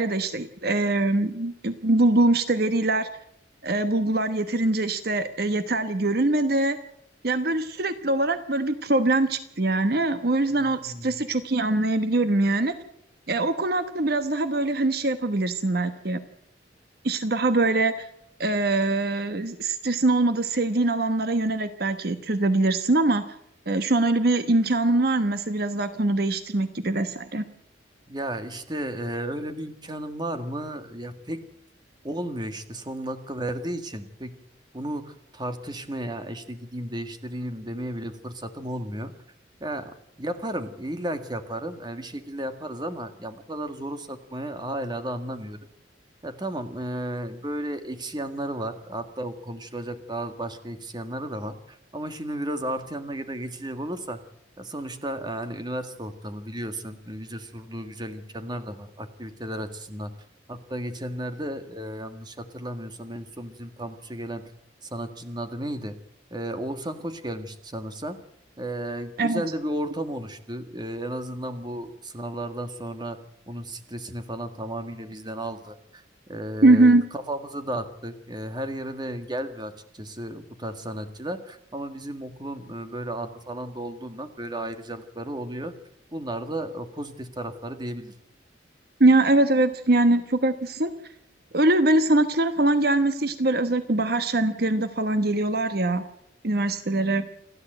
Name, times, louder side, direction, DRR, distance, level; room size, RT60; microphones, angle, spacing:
voice 1, 0.0-3.1 3.6-6.8 7.2-12.7 13.3-16.2 17.0-18.1 18.4-23.2 23.7-27.4 69.2-69.4 76.6-77.0 89.0-90.9 91.5-96.0 96.4-97.3, right 2 dB, 55° right, 10 dB, 1.1 m, -23 dB
voice 2, 10.5-11.2 28.1-31.4 32.0-34.3 34.7-39.1 39.6-39.9 40.2-45.6 46.2-54.2 54.6-60.1 60.5-64.4 64.8-66.0 66.3-68.2 68.6-73.2 73.5-85.7 86.1-88.1, right 1 dB, 25° right, 8 dB, 1.8 m, -34 dB
29.0 x 11.5 x 7.9 m, 0.76 s
head